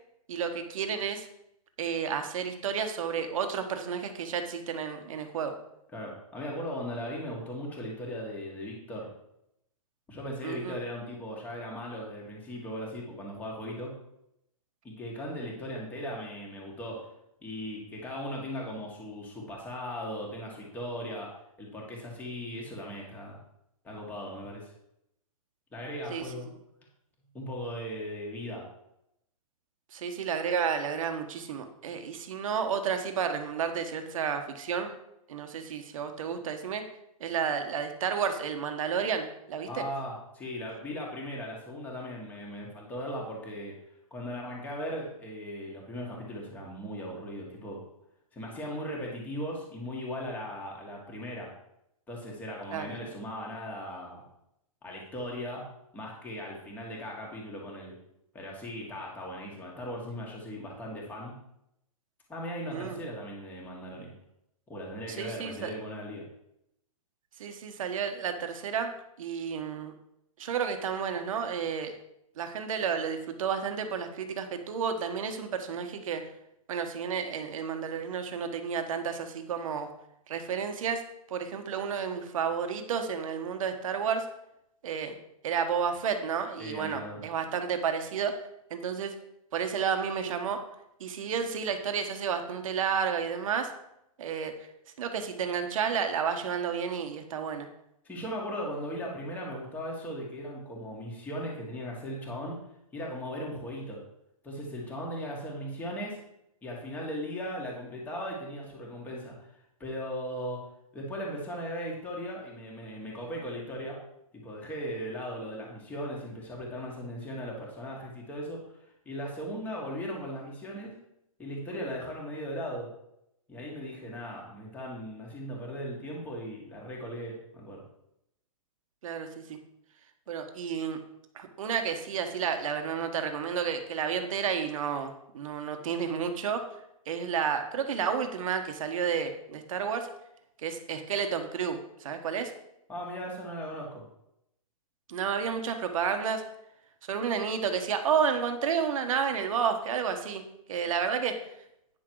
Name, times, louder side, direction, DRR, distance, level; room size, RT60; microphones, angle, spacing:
voice 1, 0.3-1.3 1.8-5.5 10.4-10.8 26.1-26.2 29.9-34.9 35.3-36.8 37.2-39.8 52.7-52.9 62.7-63.0 65.1-65.7 67.4-68.9 69.2-69.9 70.4-72.0 72.4-76.2 76.7-79.9 80.3-81.0 81.3-84.3 84.8-85.1 85.4-88.3 88.7-89.1 89.5-90.6 91.0-93.7 94.2-94.5 95.0-97.7 121.7-121.8 129.0-129.6 130.3-131.0 131.3-136.6 137.1-140.1 140.6-142.5 145.1-146.4 147.0-150.4 150.7-151.4, right 7 dB, 65° right, 7 dB, 1.3 m, -31 dB
voice 2, 5.9-9.1 10.1-13.9 14.8-17.1 17.4-23.4 23.8-24.7 25.7-26.5 27.3-28.6 39.7-43.7 44.1-47.8 48.3-51.5 52.1-54.3 54.8-55.7 55.9-57.9 58.3-61.3 62.3-64.1 64.7-66.2 86.6-87.2 98.0-102.6 102.9-104.0 104.4-106.2 106.6-109.5 109.8-110.6 110.9-114.0 114.3-118.8 119.1-121.0 121.4-122.9 123.5-127.8 142.9-144.1, equal, 10° left, -3 dB, 1.9 m, -38 dB
9.5 x 6.3 x 4.7 m, 0.80 s
hypercardioid pair, 155°, 19 cm